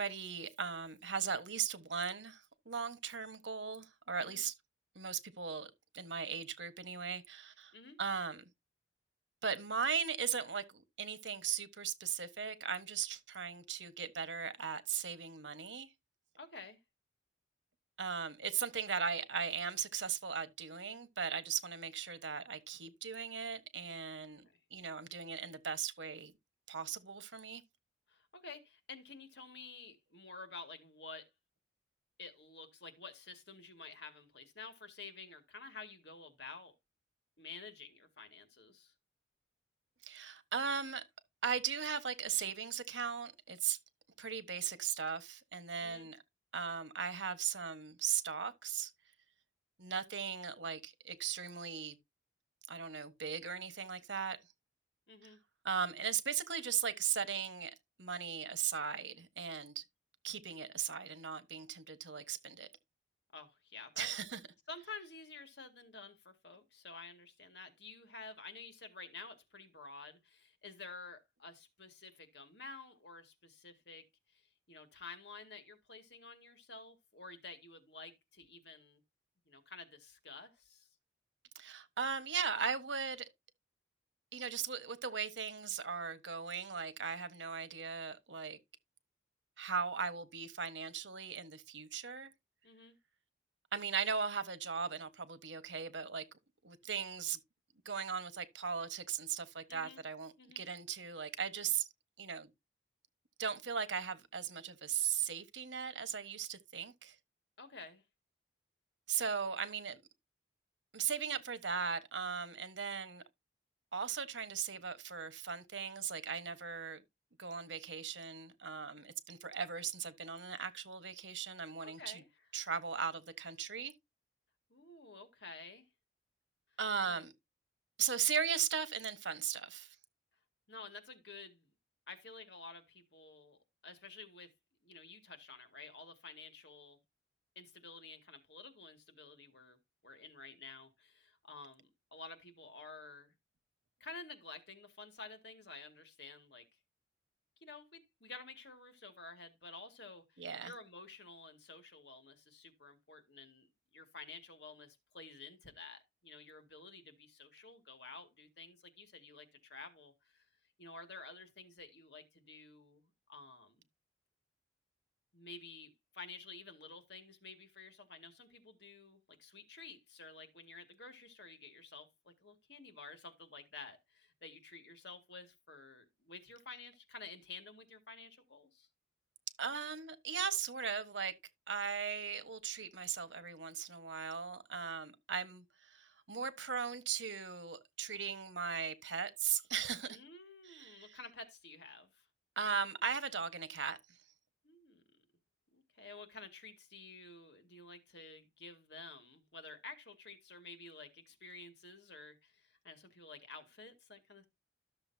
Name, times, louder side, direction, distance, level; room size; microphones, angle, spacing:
voice 1, 0.0-4.5 4.9-7.7 8.0-8.4 9.4-15.9 18.0-26.3 26.7-27.6 40.0-41.0 41.4-43.8 44.2-46.2 46.5-48.9 49.8-52.0 52.7-54.4 55.6-57.7 58.0-59.8 60.2-62.7 64.0-64.4 81.5-83.2 84.3-88.6 89.6-92.3 93.7-96.2 96.6-97.4 97.8-101.9 102.2-102.5 103.4-107.1 109.1-110.0 110.9-113.2 113.9-117.0 117.4-122.2 122.5-123.9 126.8-127.3 128.0-129.9 150.4-150.7 179.6-181.3 181.7-190.2 190.7-191.1 192.6-194.0, right 7 dB, 85° right, 1.4 m, -38 dB
voice 2, 16.4-16.8 24.3-24.5 28.1-31.3 32.2-36.7 37.4-38.9 45.8-46.1 55.1-55.4 63.3-64.1 64.7-79.0 79.5-80.9 92.6-93.0 99.7-100.0 100.4-100.6 107.6-108.0 121.8-122.3 124.7-125.9 127.1-127.2 130.7-131.7 132.1-134.5 134.8-137.0 137.6-139.8 140.0-143.3 144.0-146.6 147.6-153.7 153.9-160.5 160.8-163.8 165.3-178.9 190.1-192.3 194.6-195.0 195.7-204.5, left 4 dB, 65° left, 2.1 m, -51 dB
13.5 x 6.9 x 2.8 m
head